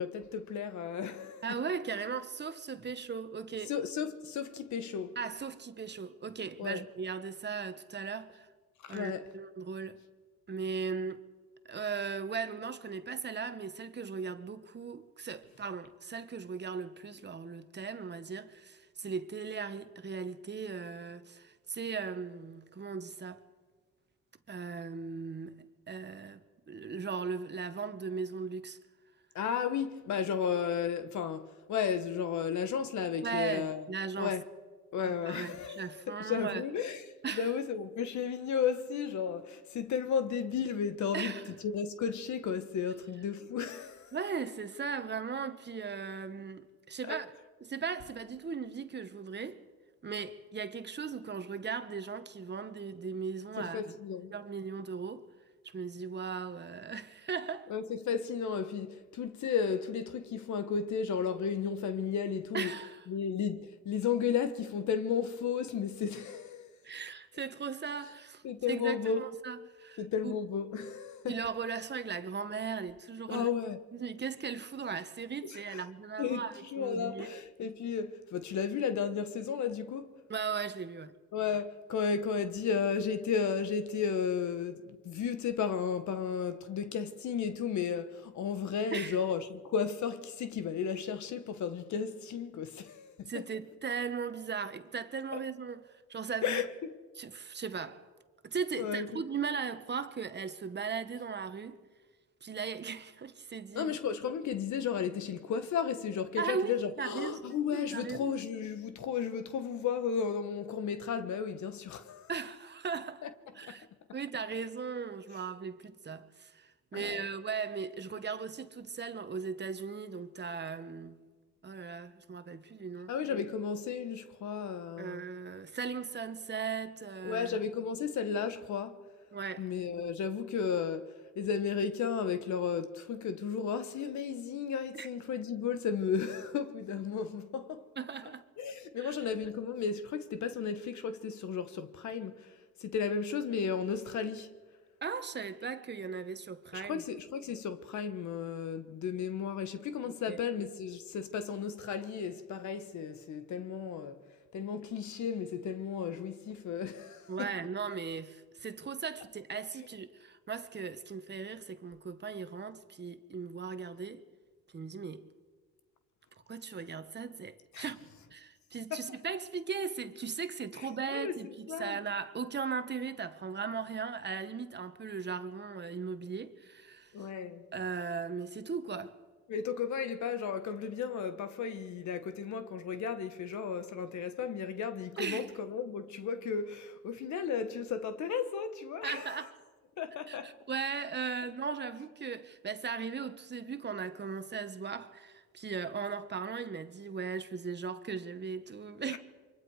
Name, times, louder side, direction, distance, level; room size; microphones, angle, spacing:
voice 1, 0.0-1.5 3.7-5.2 6.6-6.8 8.8-9.3 29.3-33.9 34.2-34.4 34.9-44.1 47.1-47.2 53.6-54.3 57.7-62.7 63.1-66.7 68.4-69.2 70.0-71.4 73.3-73.8 75.4-75.8 76.2-80.1 81.3-93.5 95.3-95.4 96.4-96.9 98.8-99.2 103.7-112.3 113.2-113.3 113.7-113.8 116.9-117.2 123.1-125.2 127.2-129.1 129.6-137.9 138.6-144.5 146.7-154.2 154.5-157.6 167.7-167.9 168.9-169.1 170.8-172.0 177.1-177.7 179.5-189.4 190.0-190.6 199.1-199.2, left 7 dB, 70° left, 1.3 m, -34 dB
voice 2, 1.4-3.7 5.1-8.5 8.9-10.0 10.5-11.2 11.7-23.4 24.5-26.4 26.7-28.8 33.2-34.3 35.0-36.6 37.2-37.5 41.1-41.4 44.1-47.3 47.6-49.6 50.0-53.9 54.3-55.3 55.6-57.7 62.5-63.0 66.8-70.3 71.3-73.5 73.9-77.3 80.3-81.1 88.9-89.2 93.3-96.6 97.2-98.1 98.4-101.8 102.4-103.9 106.4-107.4 107.7-108.4 112.3-113.2 113.5-113.9 114.1-121.2 121.6-123.1 125.0-127.6 129.3-129.7 134.9-135.1 138.0-138.4 139.0-139.1 145.0-147.0 150.3-150.4 157.3-164.2 164.7-165.3 166.5-168.0 168.3-177.3 177.7-179.1 185.2-185.5 189.0-189.5 190.3-199.2, right 6 dB, 35° right, 1.2 m, -38 dB
28.0 x 23.5 x 4.9 m
cardioid pair, 90°, 30 cm